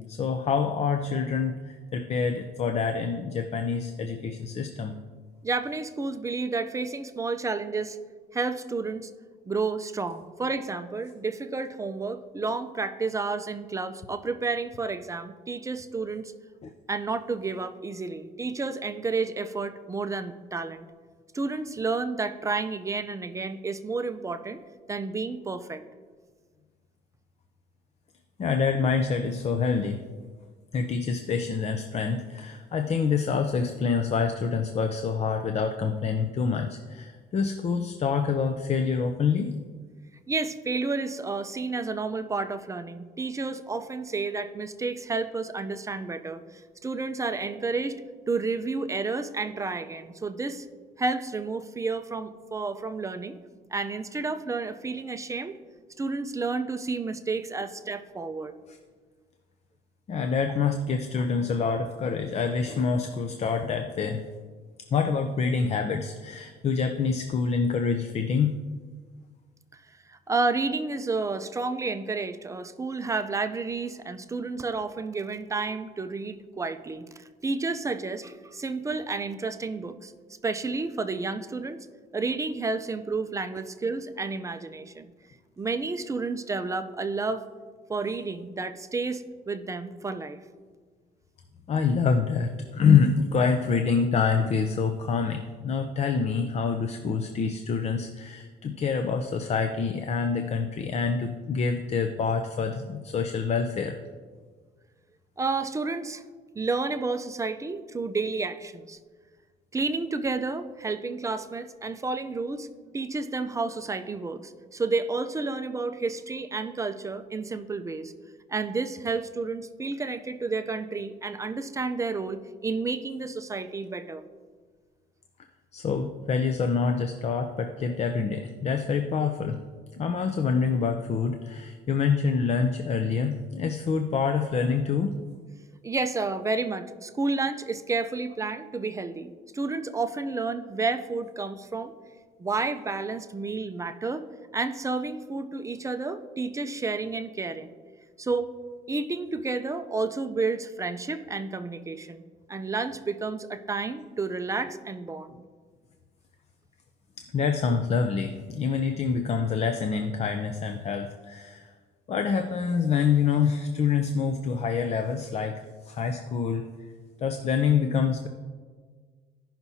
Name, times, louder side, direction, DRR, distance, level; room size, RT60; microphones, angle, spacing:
voice 1, 0.1-5.0 16.6-16.7 28.4-30.0 30.7-39.6 58.7-58.8 60.1-64.2 64.9-68.6 91.7-104.0 125.7-129.6 130.0-135.2 157.2-161.7 162.1-166.7 167.2-168.3, left 5 dB, 40° left, 6 dB, 0.6 m, -26 dB
voice 2, 5.4-8.0 8.3-9.1 9.5-16.3 16.9-20.9 21.3-24.6 24.9-25.8 40.3-50.7 51.0-53.4 53.7-55.6 56.0-58.5 70.1-80.1 80.4-81.9 82.1-85.1 85.6-87.4 87.9-90.4 105.4-106.2 106.5-109.0 109.7-112.7 112.9-118.1 118.5-124.2 135.8-141.9 142.4-144.2 144.5-147.7 148.2-148.5 148.9-152.2 152.5-155.4, right 3 dB, 20° right, 9 dB, 0.5 m, -31 dB
15.5 x 5.9 x 2.8 m, 1.5 s
cardioid pair, 110°, 17 cm